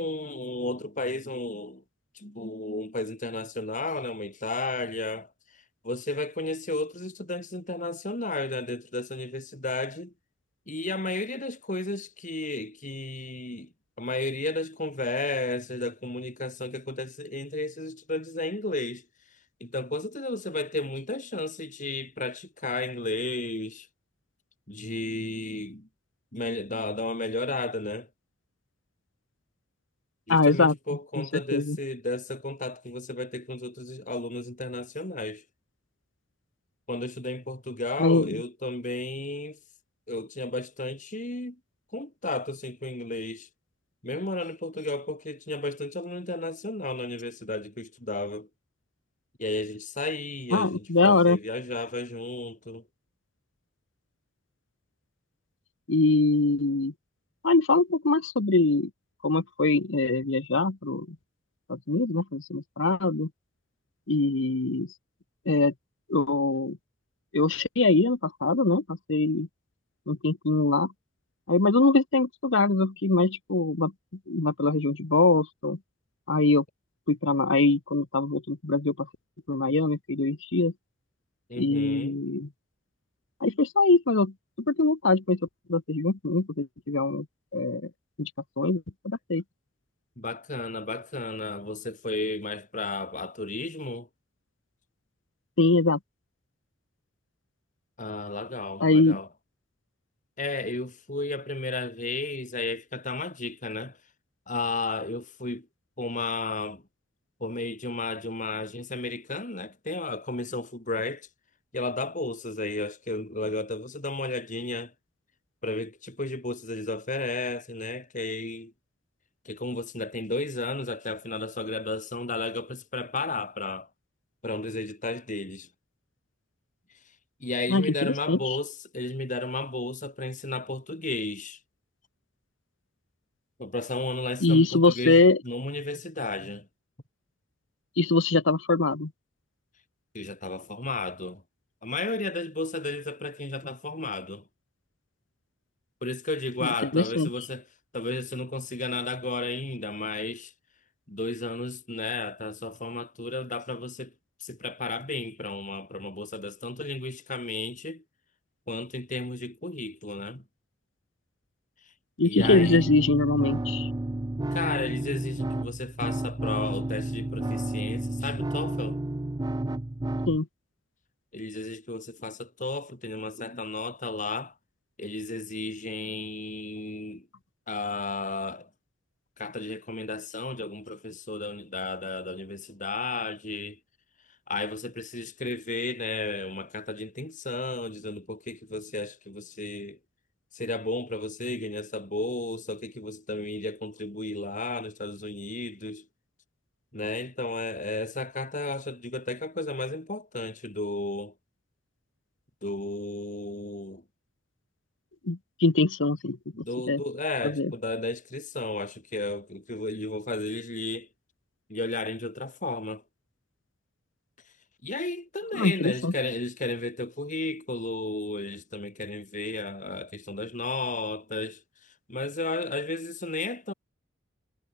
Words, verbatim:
um outro país, um tipo um país internacional, né, uma Itália, você vai conhecer outros estudantes internacionais, né, dentro dessa universidade e a maioria das coisas que, que a maioria das conversas, da comunicação que acontece entre esses estudantes é em inglês. Então, com certeza você vai ter muita chance de praticar inglês, de me- dar, dar uma melhorada, né? Ah, Justamente exato, por com conta certeza. desse, desse contato que você vai ter com os outros alunos internacionais. Quando eu estudei em Portugal, Aí, eu também eu tinha bastante contato assim com o inglês, mesmo morando em Portugal, porque tinha bastante aluno internacional na universidade que eu estudava. E aí a gente saía, a ah, gente que da hora. fazia, viajava junto. E ah, me fala um pouco mais sobre como é que foi é, viajar para os Estados Unidos, né, fazer seu mestrado. E é, eu, eu cheguei aí ano passado, né? Passei um tempinho lá. Aí, mas eu não visitei muitos lugares, eu fiquei mais, tipo, lá, lá pela região de Boston. Aí eu fui pra. Ma- Aí, quando eu tava voltando pro Brasil, eu passei por Miami, fiquei dois dias. Uhum. E aí foi só isso, mas eu super tenho vontade de conhecer outras regiões, sim, se você tiver um, é, indicações, eu adaptei. Bacana, bacana. Você foi mais para turismo? Sim, exato. Ah, legal, Aí, legal. É, eu fui a primeira vez, aí fica até uma dica, né? Ah, eu fui por uma, por meio de uma, de uma agência americana, né? Que tem a comissão Fulbright, e ela dá bolsas aí. Eu acho que é legal até você dar uma olhadinha para ver que tipos de bolsas eles oferecem, né? Que aí, que como você ainda tem dois anos até o final da sua graduação, dá legal para se preparar para para um dos editais deles. E aí eles ah, me que deram uma interessante. bolsa, eles me deram uma bolsa para ensinar português. Vou passar um ano lá E ensinando isso português você, numa universidade. isso você já estava formado. Eu já estava formado. A maioria das bolsas deles é para quem já está formado. Por isso que eu digo, ah, talvez se Interessante. você, talvez você não consiga nada agora ainda, mas dois anos, né, até a sua formatura, dá para você se preparar bem para uma, para uma bolsa dessa, tanto linguisticamente quanto em termos de currículo, né? E o E que que eles aí, exigem normalmente? cara, eles exigem que você faça a pro- o teste de proficiência, sabe o TOEFL? Sim. Eles exigem que você faça TOEFL, tenha uma certa nota lá. Eles exigem a carta de recomendação de algum professor da, uni- da, da, da universidade. Aí você precisa escrever, né, uma carta de intenção, dizendo por que que você acha que você seria bom para você ganhar essa bolsa, o que que você também iria contribuir lá nos Estados Unidos, né? Então, é, é- essa carta, eu acho, eu digo até que é a coisa mais importante do do, De intenção, assim, que você do, quer do é, fazer. tipo, da, da inscrição. Acho que é o que eles vão fazer eles lhe, lhe olharem de outra forma. E aí Ah, também, né? Eles interessante. querem, eles querem ver teu currículo, eles também querem ver a, a questão das notas. Mas eu, a- às vezes isso nem é tão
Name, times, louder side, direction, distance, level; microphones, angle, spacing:
voice 1, 0.0-1.8 2.2-5.3 5.8-10.1 10.7-19.0 19.6-23.9 24.7-25.9 26.3-28.1 30.3-35.4 36.9-39.6 40.1-41.6 41.9-43.5 44.0-48.5 49.4-52.8 81.5-82.2 90.2-94.1 98.0-99.3 100.4-104.0 104.5-105.7 106.0-106.8 107.4-111.3 111.7-114.9 115.6-118.7 119.5-123.9 124.4-125.7 127.4-131.6 133.6-136.7 140.1-141.4 141.8-144.4 146.0-147.6 147.9-150.5 151.1-154.1 154.4-158.0 158.7-160.4 162.2-162.9 164.5-169.0 171.3-174.5 175.0-177.3 177.7-178.7 179.4-183.8 184.5-190.0 190.5-196.1 196.9-201.3 202.6-204.0 206.5-211.1 211.7-213.0 214.8-221.6 222.1-223.7, left 2 dB, 40° left, 5.2 m, -33 dB
voice 2, 30.3-30.7 31.2-31.3 31.5-31.8 38.0-38.4 50.5-51.4 55.9-56.9 57.4-58.9 59.2-61.2 61.7-63.3 64.1-64.9 65.5-65.7 66.1-66.8 67.3-69.5 70.1-70.9 71.5-73.9 74.3-75.8 76.3-76.6 77.1-79.1 79.5-80.7 81.6-82.5 83.4-84.3 84.7-85.4 85.7-87.3 87.5-87.9 88.2-88.3 88.6-89.4 95.6-96.0 98.8-99.2 127.7-128.6 134.4-135.4 138.0-139.1 146.6-147.3 162.2-163.9 170.3-170.5 205.3-206.4 206.9-207.0 207.4-207.7 215.5-216.1, left 3 dB, 80° left, 1.1 m, -23 dB
sound 1, 162.4-170.4, right 1 dB, 20° right, 0.6 m, -31 dB
head